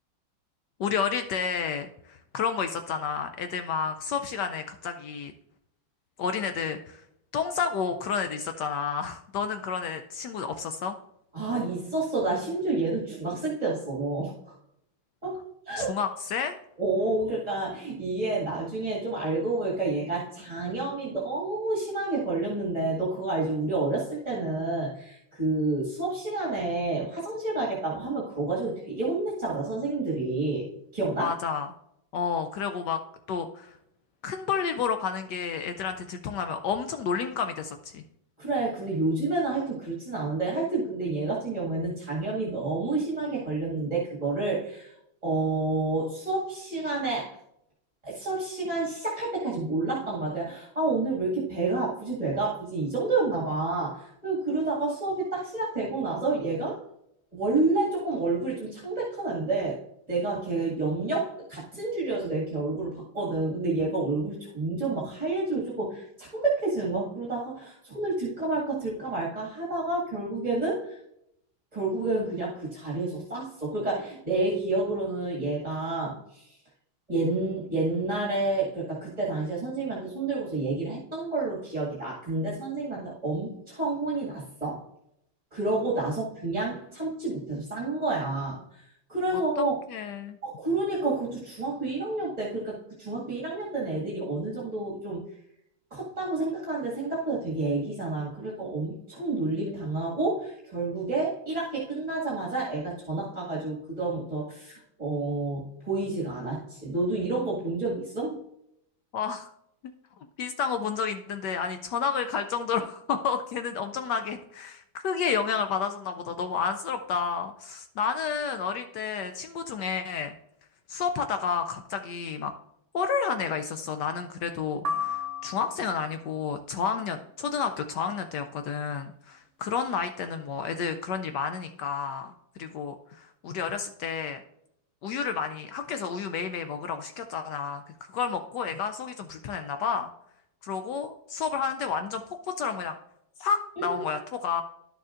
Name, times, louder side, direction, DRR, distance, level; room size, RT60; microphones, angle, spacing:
voice 1, 0.8-5.3 6.2-7.0 7.3-11.0 15.8-16.6 31.2-31.7 32.1-33.0 33.3-33.8 34.2-38.0 89.3-89.4 89.9-90.4 109.1-109.5 110.4-120.3 120.9-122.5 122.9-134.4 135.0-140.1 140.6-143.0 143.4-144.6, left 6 dB, 75° left, 8 dB, 1.0 m, -30 dB
voice 2, 11.3-14.5 15.2-15.9 16.8-30.7 30.9-31.3 38.4-44.9 45.2-47.4 48.0-56.8 57.3-59.8 60.1-71.0 71.7-76.6 77.1-84.8 85.5-89.7 90.4-95.2 95.9-108.4 143.8-144.0, right 3 dB, 20° right, -6 dB, 1.7 m, -29 dB
sound 1, 124.8-126.1, left 4 dB, 70° right, 0.7 m, -32 dB
11.0 x 6.6 x 2.5 m, 0.77 s
omnidirectional pair, 2.2 m